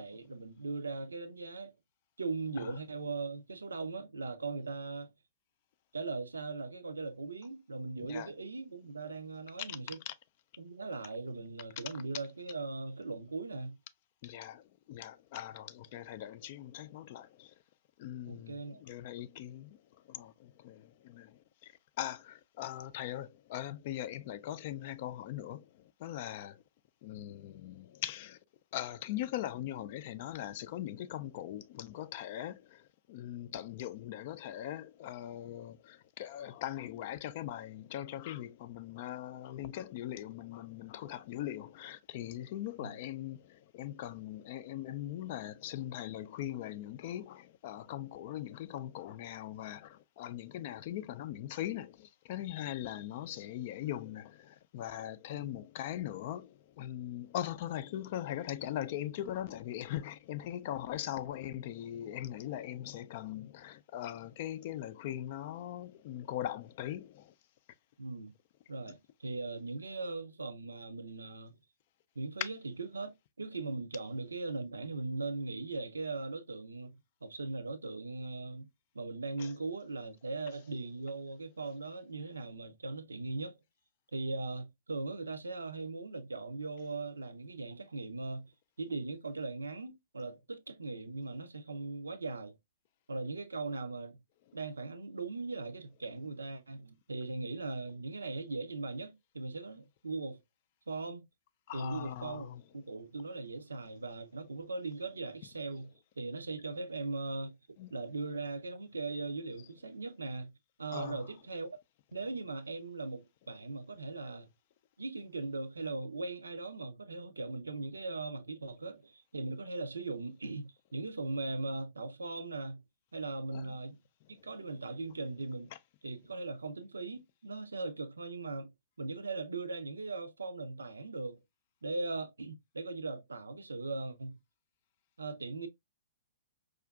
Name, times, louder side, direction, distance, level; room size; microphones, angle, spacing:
voice 1, 0.0-1.7 2.2-5.1 5.9-10.0 10.6-13.8 18.3-18.8 42.8-43.0 53.2-53.3 55.3-55.5 68.0-68.3 68.7-71.6 72.2-78.7 78.9-83.6 84.1-88.5 88.8-92.6 93.1-94.2 94.5-100.4 100.9-101.2 101.7-107.6 107.9-110.5 110.8-111.8 112.1-114.5 115.0-122.8 123.1-124.0 124.3-125.7 126.0-128.7 129.0-131.4 131.8-134.4 135.2-135.7, right 3 dB, 80° right, 0.5 m, -39 dB
voice 2, 9.6-10.1 14.2-17.5 18.0-19.8 20.1-21.7 22.0-25.7 26.0-26.6 27.0-28.4 28.7-67.3 79.4-79.5 101.7-102.6 107.8-107.9 110.9-111.2 123.5-123.7, left 12 dB, 45° left, 0.3 m, -40 dB
4.8 x 2.4 x 2.3 m
figure-of-eight pair, 115°, 0 cm